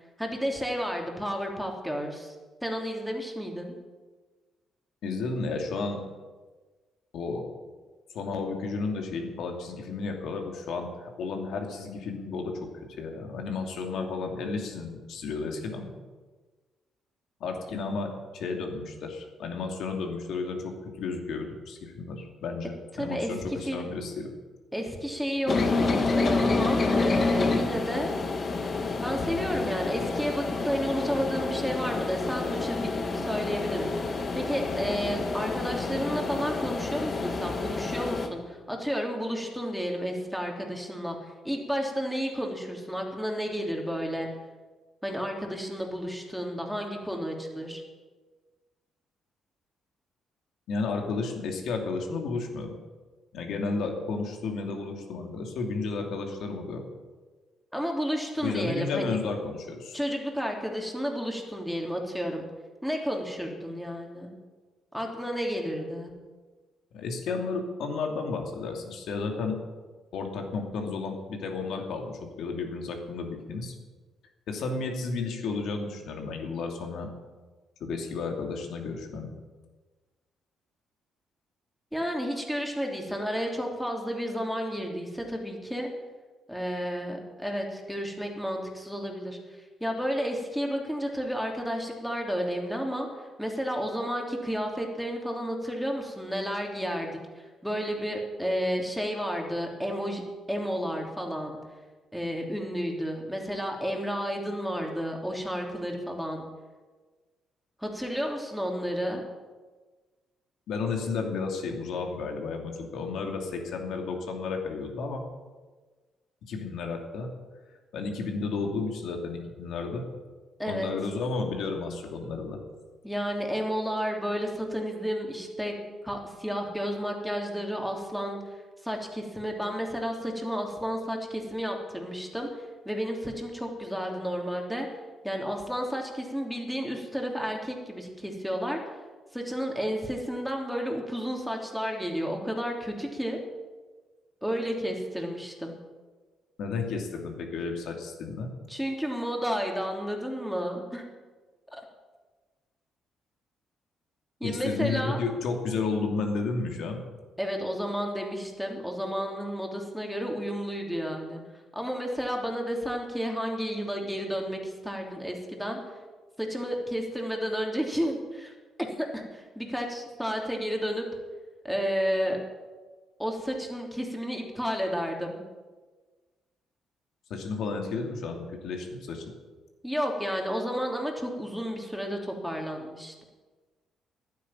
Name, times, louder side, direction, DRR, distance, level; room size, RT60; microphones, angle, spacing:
voice 1, 0.2-2.3 2.6-3.7 23.0-23.8 24.7-28.1 29.0-33.9 34.3-44.3 45.0-47.8 57.7-59.2 59.9-62.4 62.8-64.3 64.9-66.1 81.9-85.9 86.5-89.4 89.8-100.2 100.5-101.6 102.1-106.4 107.8-109.2 120.6-120.9 123.0-125.7 126.0-128.4 128.8-134.9 135.2-138.8 139.3-143.4 144.4-145.8 148.7-151.1 151.7-151.8 154.4-155.2 157.4-161.4 161.7-165.8 166.4-168.5 168.8-171.0 171.6-172.4 173.2-175.4 179.8-183.2, equal, ahead, 1 dB, 3.1 m, -31 dB
voice 2, 5.0-6.0 7.1-7.4 8.1-12.7 13.0-15.9 17.4-24.3 50.7-52.7 53.3-56.8 58.4-60.0 66.9-69.6 70.1-73.7 74.5-77.1 77.8-79.3 110.7-115.3 116.5-117.3 117.9-120.1 120.7-122.6 146.6-148.5 154.4-157.0 177.3-179.2, left 4 dB, 75° left, 3 dB, 2.7 m, -32 dB
sound 1, 25.5-38.3, left 3 dB, 40° left, 1.7 m, -28 dB
12.0 x 9.6 x 8.7 m, 1.3 s
cardioid pair, 90°, 0 cm